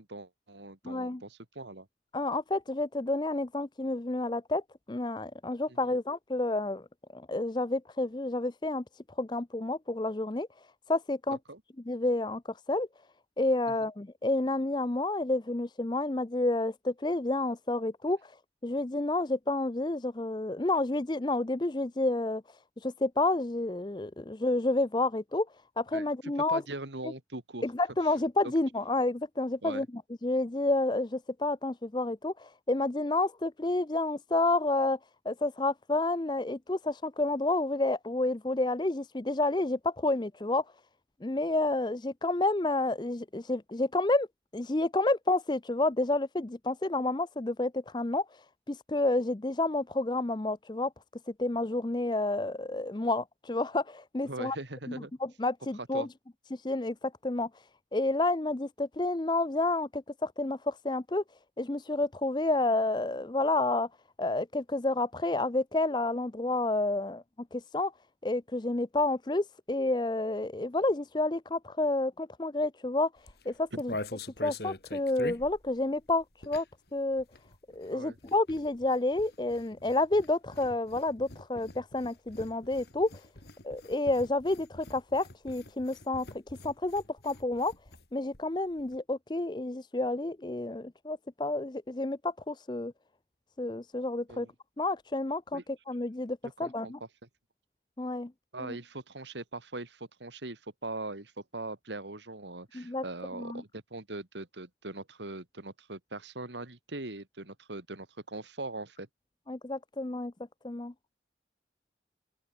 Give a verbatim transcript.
dans, dans, Ouais. dans ce point-là. Euh, En fait, je vais te donner un exemple qui m'est venu à la tête. Euh, Un jour, par Mhm, exemple, euh, j'avais prévu, j'avais fait un petit programme pour moi pour la journée. Ça, c'est quand d'accord. je vivais encore seule. Et, euh, Mhm, et une amie à moi, elle est venue chez moi, elle m'a dit, euh, s'il te plaît, viens, on sort et tout. Je lui ai dit non, j'ai pas envie. Genre, euh, Non, je lui ai dit, non, au début, je lui ai dit, euh, je sais pas, j'ai- je, je vais voir et tout. Après, il ouais. m'a dit Tu peux non, pas s'il te dire plaît. non tout court. Exactement, j'ai pas Donc, dit non. Ah, exactement, j'ai pas dit ouais. non. Je lui ai dit, euh, je sais pas, attends, je vais voir et tout. Et il m'a dit, non, s'il te plaît, viens, on sort, euh, euh, ça sera fun et tout, sachant que l'endroit où, il voulait- où il voulait aller, j'y suis déjà allée, et j'ai pas trop aimé, tu vois. Mais euh, j'ai quand même, euh, j'ai j'ai- j'ai quand même, j'y ai quand même pensé, tu vois. Déjà, le fait d'y penser, normalement, ça devrait être un non, puisque euh, j'ai déjà mon programme à moi, tu vois, parce que c'était ma journée, euh, moi, tu vois, mes soins, Ouais. mon- ma petite Propre à toi. douche, mon petit film, exactement. Et là, il m'a dit, s'il te plaît, non, viens, en quelque sorte, elle m'a forcé un peu, et je me suis retrouvée, euh, voilà, euh, quelques heures après, avec elle à l'endroit euh, en question et que j'aimais pas en plus. Et, euh, et voilà, j'y suis allée contre, euh, contre mon gré, tu vois. Et ça, c'est le genre de Rifle situation Suppressor Take que, three. voilà, que j'aimais pas, tu vois, parce que euh, Ouais. j'étais pas obligée d'y aller. Et, elle avait d'autres euh, voilà, d'autres euh, personnes à qui demander et tout. Euh, Et euh, j'avais des trucs à faire qui, qui me sont, qui sont très importants pour moi. Mais j'ai quand même dit OK et j'y suis allée. Et euh, tu vois, c'est pas, j'ai- j'aimais pas trop ce, ce, ce genre de truc. Euh, Maintenant, actuellement, quand oui, quelqu'un me dit de je faire ça, ben comprends non. parfaitement. Ouais. Ah, il faut trancher, parfois il faut trancher, il faut pas, il faut pas plaire aux gens. Euh, euh, Exactement. on dépend de, de, de, de notre, de notre personnalité et de notre, de notre confort en fait. Exactement, exactement.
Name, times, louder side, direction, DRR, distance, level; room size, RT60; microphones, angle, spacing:
voice 1, 0.0-1.9 5.7-5.9 11.3-11.6 13.7-13.8 25.9-27.6 28.4-28.5 29.6-29.8 54.3-55.1 55.8-56.1 73.7-73.8 77.9-78.2 94.3-94.5 95.5-95.6 96.6-97.1 98.5-109.1, right 2 dB, 85° right, 2.6 m, -41 dB
voice 2, 0.8-1.2 2.1-4.6 4.9-6.8 7.1-8.8 9.2-10.5 10.9-11.4 11.9-12.4 12.7-12.9 13.4-18.3 18.6-22.4 22.8-25.5 25.8-26.6 27.6-29.9 30.2-35.0 35.2-40.6 41.2-44.3 44.5-48.4 48.7-50.9 51.4-54.6 55.2-56.1 56.5-57.5 57.9-61.2 61.6-63.9 64.2-67.2 67.5-67.9 68.2-73.1 73.5-73.9 74.4-76.6 76.9-77.2 77.7-83.1 83.6-86.3 86.6-87.7 88.1-92.9 93.6-94.5 94.8-95.6 95.9-97.0 98.0-98.3 98.6-98.8 102.7-103.0 103.4-103.6 109.5-110.3 110.6-110.9, left 2 dB, 25° left, 0.6 m, -30 dB
sound 1, 73.2-76.9 77.1-88.1 88.3-88.4 88.7-89.0, left 2 dB, 65° left, 2.9 m, -45 dB
open air
head